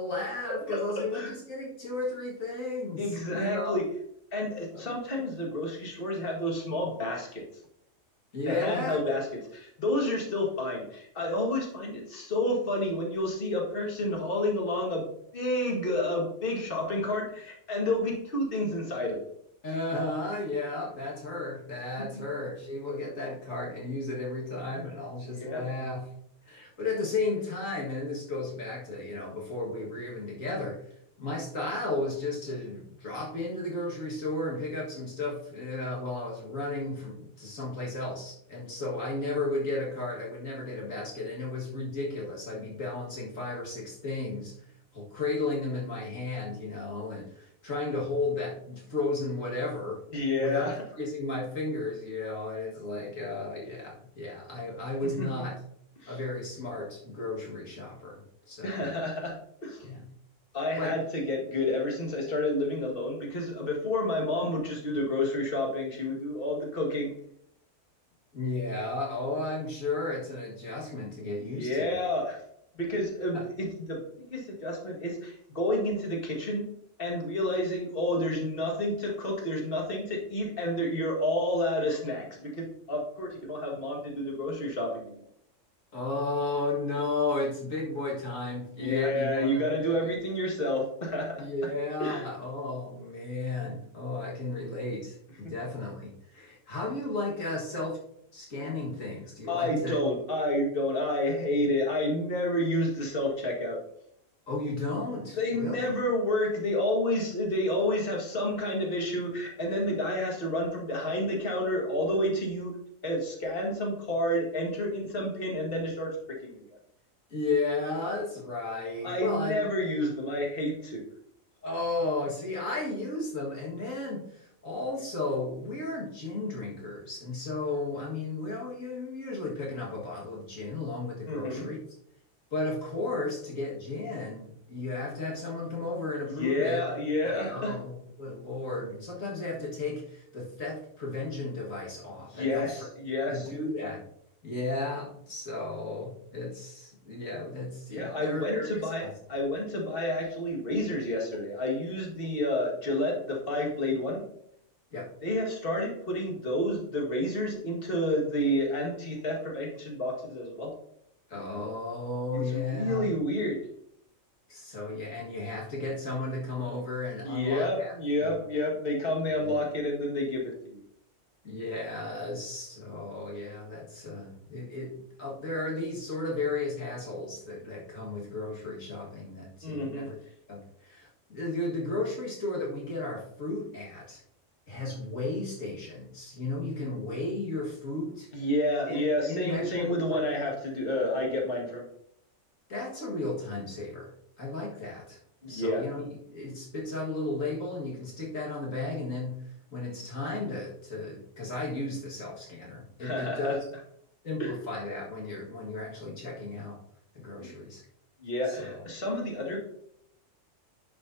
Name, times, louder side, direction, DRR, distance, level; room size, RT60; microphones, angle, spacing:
voice 1, 0.0-3.8 4.7-4.8 8.3-9.2 19.6-26.0 26.5-30.8 31.2-44.5 44.9-50.0 50.4-50.7 51.0-55.5 56.1-58.9 59.8-60.0 60.8-61.0 68.3-72.0 73.3-73.5 85.9-90.1 91.4-98.0 98.3-100.0 104.5-105.9 117.3-119.6 121.6-131.8 132.5-136.8 137.2-142.7 143.3-144.0 144.4-149.1 154.9-155.1 161.3-163.0 164.5-168.4 169.4-169.5 171.4-174.9 175.2-180.2 180.5-184.2 184.7-188.3 188.9-189.0 189.3-190.2 192.7-194.1 194.4-195.2 195.5-199.4 199.7-203.6 204.2-206.8 207.1-207.8 208.5-208.8, left 2 dB, 75° left, -3 dB, 2.2 m, -34 dB
voice 2, 3.0-3.8 4.3-7.4 8.5-9.2 9.6-15.1 15.3-19.2 25.3-25.6 50.1-50.8 55.2-55.4 56.0-56.2 58.6-59.3 59.6-59.9 60.5-67.1 71.4-72.4 72.8-74.0 74.3-76.7 77.0-85.0 88.8-91.4 92.0-92.2 99.5-103.8 105.4-112.7 113.0-116.8 119.0-121.0 131.3-131.7 136.3-137.8 142.3-143.5 147.9-154.2 155.2-160.7 162.3-163.6 167.2-170.8 179.6-180.1 188.3-191.8 195.4-195.8 203.0-203.6 204.4-204.5 207.4-207.5 208.2-209.6, left 1 dB, 40° left, -1 dB, 2.0 m, -30 dB
10.5 x 6.6 x 2.7 m, 0.70 s
omnidirectional pair, 1.4 m